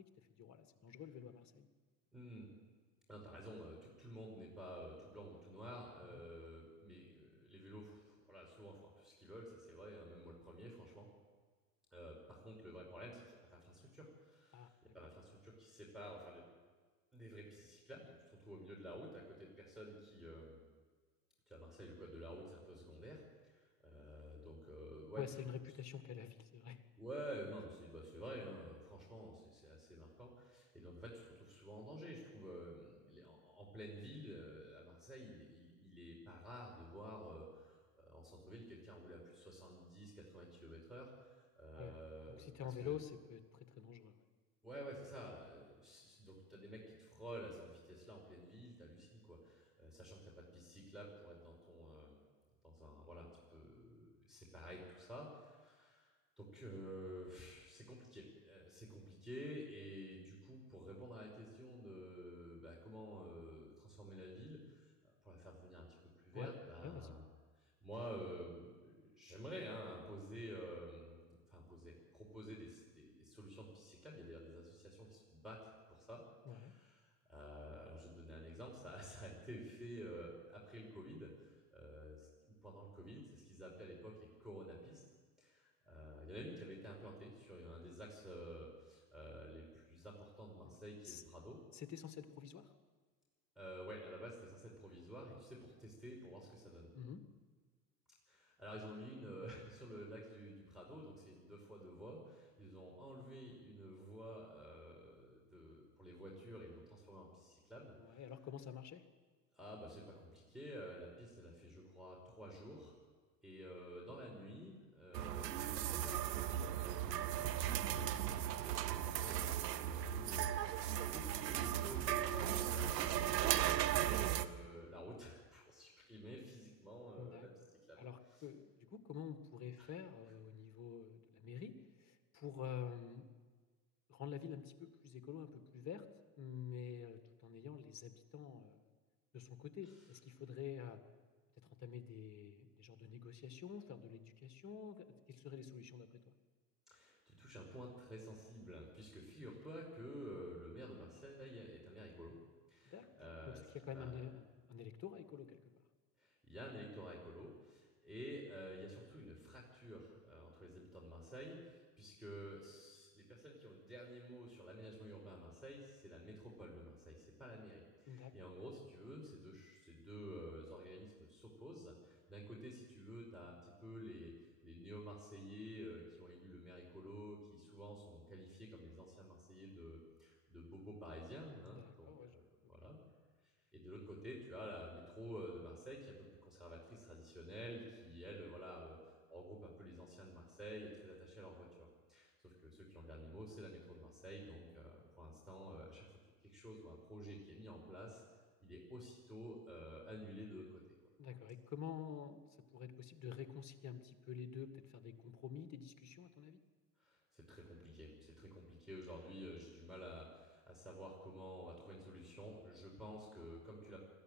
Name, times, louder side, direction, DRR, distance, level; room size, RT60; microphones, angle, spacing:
voice 1, 0.0-1.7 6.1-6.2 14.5-14.7 25.2-26.8 41.8-41.9 42.4-43.4 43.8-44.2 66.3-66.5 66.8-67.1 76.5-76.7 90.6-90.8 91.0-91.2 91.7-92.7 96.9-97.2 108.0-109.0 127.2-127.5 128.0-131.7 132.0-133.3 134.1-136.1 136.4-138.9 139.3-141.0 141.6-146.4 152.9-155.6 168.1-168.3 181.6-182.4 201.2-202.4 202.7-206.6, left 9 dB, 35° left, 9 dB, 2.0 m, -49 dB
voice 2, 2.1-2.5 3.1-11.1 11.9-16.5 17.1-20.6 21.5-25.2 27.0-43.0 44.6-52.2 52.6-67.2 67.6-85.0 85.4-91.6 93.6-96.9 98.3-108.2 109.5-113.0 113.4-127.5 127.9-128.1 128.4-128.5 129.8-129.9 146.9-152.4 152.7-153.6 153.9-154.2 156.2-174.3 174.6-182.4 182.7-183.0 183.4-198.2 198.6-200.8 207.0-214.0, equal, ahead, -5 dB, 5.4 m, -52 dB
sound 1, 115.1-124.5, right 11 dB, 80° right, 1.1 m, -37 dB
21.5 x 14.0 x 9.1 m, 1.4 s
hypercardioid pair, 95°, 49 cm